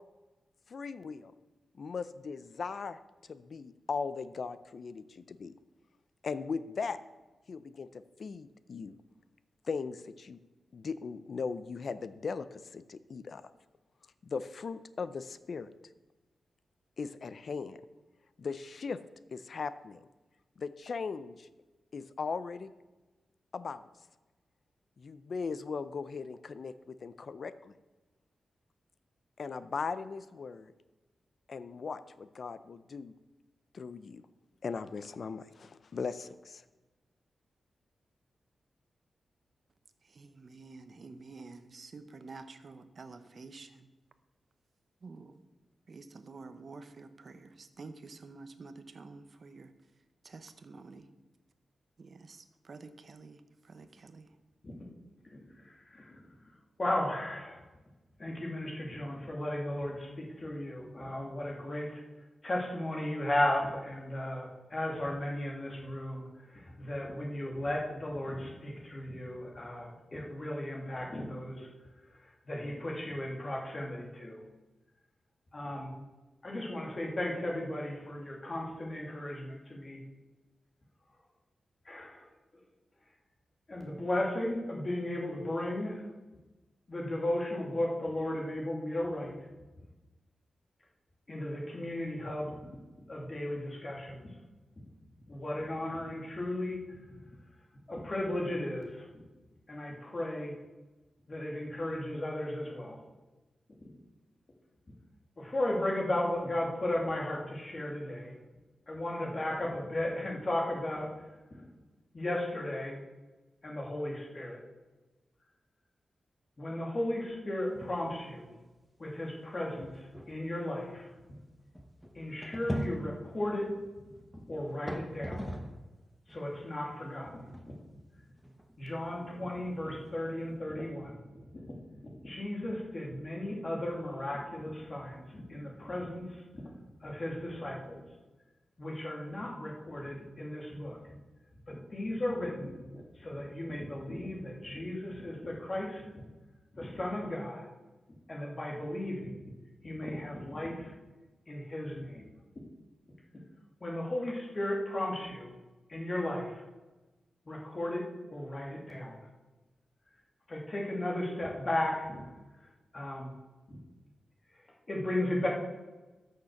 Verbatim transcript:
free will must desire to be all that God created you to be. And with that, he'll begin to feed you things that you didn't know you had the delicacy to eat of. The fruit of the Spirit is at hand. The shift is happening. The change is already about. You may as well go ahead and connect with him correctly and abide in his word and watch what God will do through you. And I rest my mind. Blessings. Amen, amen. Supernatural elevation. Ooh, praise the Lord. Warfare prayers. Thank you so much, Mother Joan, for your testimony. Yes, Brother Kelly, Brother Kelly. Wow. Thank you, Minister Joan, for letting the Lord speak through you. Uh, what a great testimony you have, and uh, as are many in this room, that when you let the Lord speak through you, uh, it really impacts those that he puts you in proximity to. Um, I just want to say thanks, everybody, for your constant encouragement to me. And the blessing of being able to bring the devotional book the Lord enabled me to write into the community hub of daily discussions. What an honor and truly a privilege it is. And I pray that it encourages others as well. Before I bring about what God put on my heart to share today, I wanted to back up a bit and talk about yesterday and the Holy Spirit. When the Holy Spirit prompts you with his presence in your life, ensure you record it or write it down so it's not forgotten. John twenty, verse thirty and thirty-one. Jesus did many other miraculous signs in the presence of his disciples, which are not recorded in this book, but these are written so that you may believe that Jesus is the Christ, the Son of God, and that by believing you may have life in his name. When the Holy Spirit prompts you in your life, record it or write it down. If I take another step back, um, it brings me back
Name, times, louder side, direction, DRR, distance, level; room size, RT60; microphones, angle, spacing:
voice 1, 0.7-1.3 1.8-3.0 3.3-5.5 6.2-7.0 7.5-7.9 8.2-8.9 9.6-10.4 10.7-13.5 14.2-15.7 17.0-17.8 18.4-19.0 19.3-20.0 20.6-21.5 21.9-22.7 23.5-23.8 25.0-27.7 29.4-30.7 31.5-33.1 33.7-34.2 34.6-36.6, left 5 dB, 55° left, 14 dB, 0.6 m, -38 dB
voice 2, 40.0-43.9 45.0-45.4 45.9-49.7 50.2-51.1 52.0-54.3, right 3 dB, 50° right, 10 dB, 0.9 m, -49 dB
voice 3, 55.3-56.2 56.8-57.6 58.2-62.0 62.4-66.3 66.5-71.7 72.5-74.4 75.5-75.9 76.4-80.0 81.9-82.2 83.7-86.0 86.9-89.3 91.3-92.6 93.1-94.3 95.3-96.8 97.3-97.4 97.9-99.2 99.7-100.5 101.3-103.0 105.4-108.3 108.9-111.6 112.1-113.0 113.6-114.6 116.6-118.5 119.0-121.1 122.1-123.7 124.5-125.5 126.3-127.5 128.8-131.2 131.5-131.6 132.2-136.4 137.0-138.0 138.8-141.0 141.7-146.2 146.7-147.6 148.3-149.4 149.8-150.9 151.5-152.2 152.6-152.7 153.8-155.5 155.9-156.6 157.5-158.0 158.3-159.2 160.5-162.2 162.9-163.3 163.7-163.8 164.9-165.5, left 1 dB, 35° left, -1 dB, 2.7 m, -35 dB
sound 1, 117.7-118.1 118.5-118.6 119.2-119.3 119.8-125.9 126.3-130.6, equal, ahead, 1.1 m, -42 dB
13.0 x 6.7 x 6.5 m, 1.2 s
wide cardioid pair, 115°, 0 cm